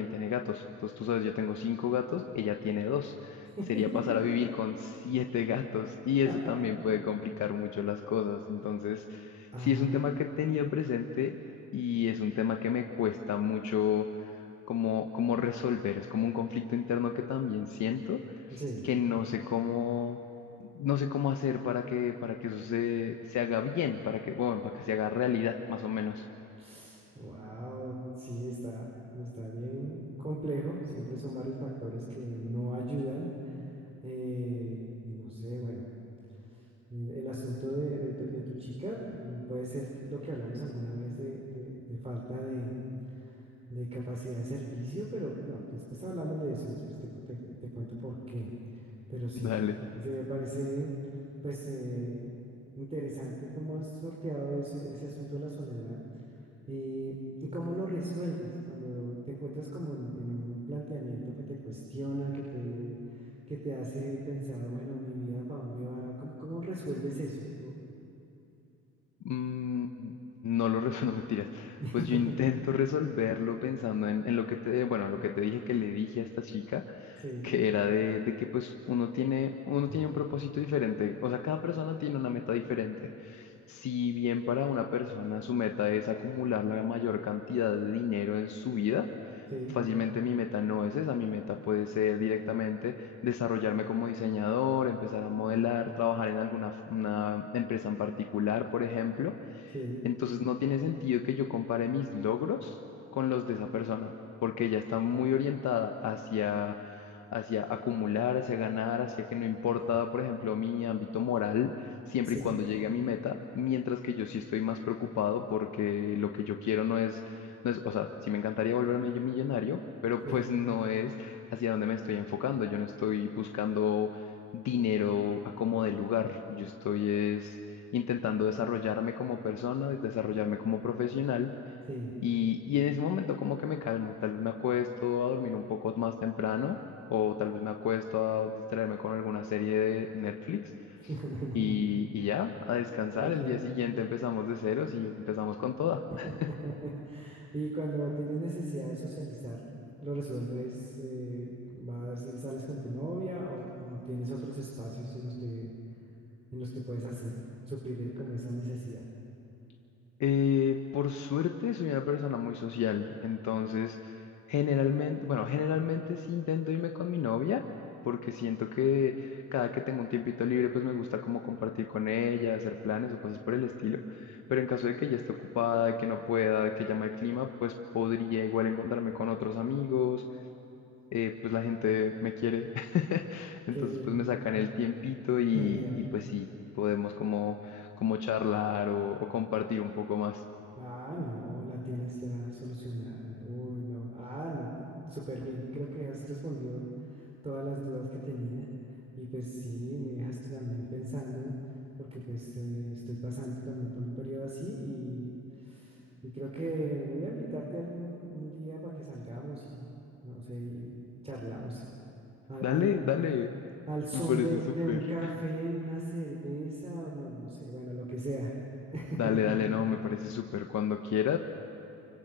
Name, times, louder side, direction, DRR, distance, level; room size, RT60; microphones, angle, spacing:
voice 1, 0.0-11.4 11.7-18.2 18.5-20.2 20.7-26.3 49.3-49.8 69.2-70.1 70.4-89.5 89.7-99.7 100.0-102.8 103.1-104.1 104.4-127.6 127.9-131.5 132.2-136.8 137.1-141.0 141.5-146.3 160.2-167.6 168.0-180.2 181.1-185.8 186.1-186.5 186.7-190.4 212.6-213.5 214.1-214.6 214.9-215.3 219.2-221.4, left 9 dB, 70° left, 5 dB, 1.2 m, -31 dB
voice 2, 9.5-10.0 18.5-18.8 26.6-33.6 34.0-35.9 36.9-42.8 43.3-43.4 43.7-48.5 49.1-49.5 49.9-50.9 51.4-52.4 52.8-56.0 56.7-57.1 57.4-67.7 71.8-72.3 77.2-77.5 79.9-80.0 89.5-89.7 99.7-100.0 112.2-112.5 120.2-120.4 131.9-132.1 141.1-141.7 143.1-143.6 146.2-146.3 146.6-149.6 150.0-155.7 156.5-159.0 183.7-184.2 185.5-186.0 190.8-194.7 195.1-198.7 199.2-201.5 202.0-205.3 205.6-206.0 206.2-209.9 210.2-211.8 212.5-212.9 213.9-218.5 218.9-219.6, right 1 dB, 20° right, -2 dB, 4.7 m, -37 dB
28.5 x 25.0 x 7.8 m, 2.9 s
cardioid pair, 90°, 30 cm